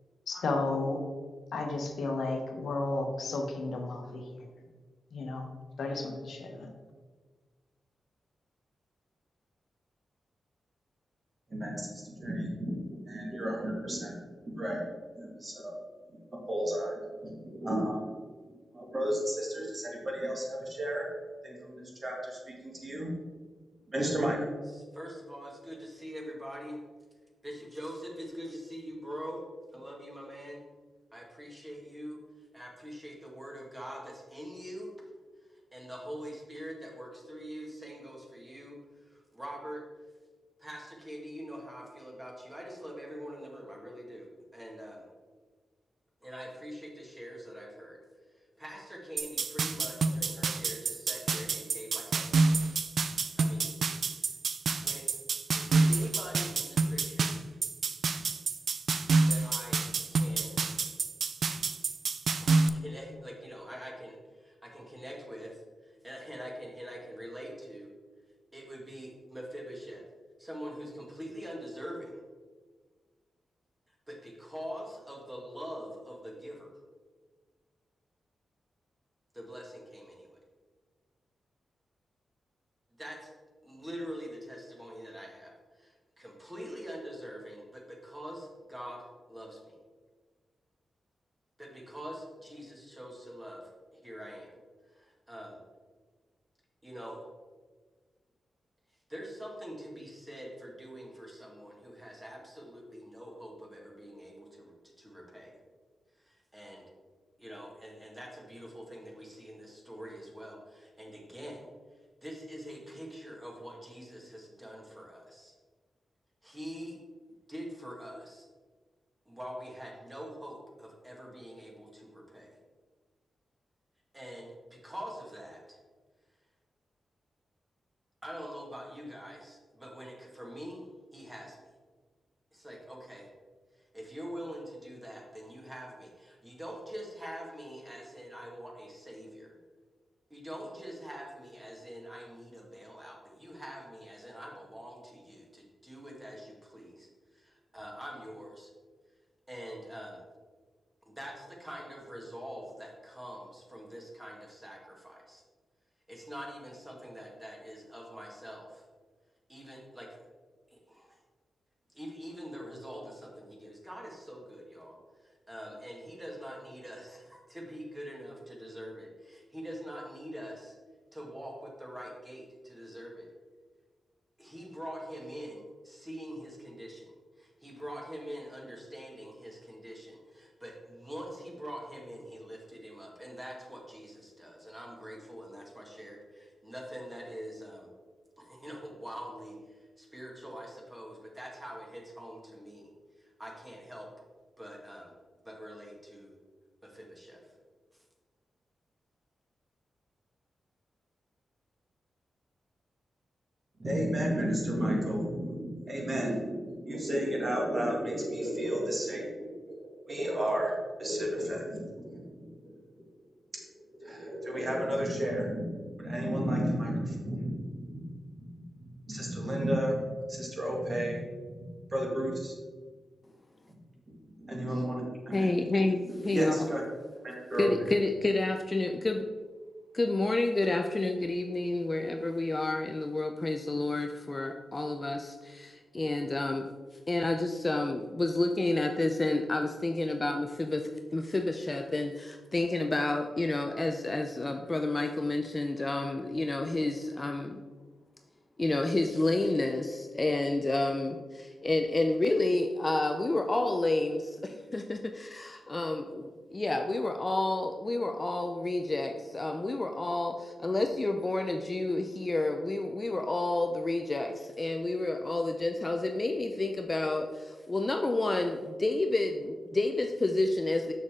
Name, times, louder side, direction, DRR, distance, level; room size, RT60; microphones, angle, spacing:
voice 1, 0.3-1.0 1.5-4.4 5.1-5.5 5.8-6.7, left 2 dB, 80° left, 3 dB, 1.0 m, -33 dB
voice 2, 11.5-12.8 13.0-14.2 14.5-14.8 15.2-15.8 16.5-16.9 17.3-18.0 18.7-21.1 21.4-23.1 23.9-24.4 203.8-212.7 213.7-218.5 219.0-222.5 224.4-225.5 226.0-226.8 227.2-227.7, equal, 35° right, -2 dB, 2.0 m, -33 dB
voice 3, 24.7-26.8 27.4-29.4 29.7-30.6 31.1-32.2 32.5-34.9 35.5-39.8 40.6-44.3 44.5-45.1 46.2-48.0 48.3-52.7 53.4-53.7 54.8-55.0 55.5-57.4 59.3-60.6 62.4-67.9 68.5-70.0 70.4-72.2 73.9-76.7 79.3-80.4 83.0-83.3 83.6-89.6 91.6-94.5 94.9-95.6 96.8-97.2 99.1-105.5 106.2-106.8 107.4-111.7 112.2-115.5 116.4-117.0 117.5-118.5 119.2-122.5 124.1-125.8 128.2-130.8 131.1-131.6 132.5-133.3 133.9-139.6 140.3-148.7 149.5-150.2 151.0-155.4 156.1-158.8 159.5-160.1 160.7-161.2 161.9-170.7 171.1-173.3 174.4-187.9 188.4-192.9 193.2-194.1 194.6-195.1 195.4-196.3 196.8-197.4, equal, 15° right, -1 dB, 1.8 m, -44 dB
sound 1, 49.2-62.7, right 4 dB, 65° right, 0.4 m, -28 dB
voice 4, 225.3-226.7 227.6-229.2 229.9-236.7 237.1-247.6 248.6-270.9, left 2 dB, 25° left, 4 dB, 0.5 m, -30 dB
6.7 x 6.4 x 3.7 m, 1.4 s
cardioid pair, 95°, 0 cm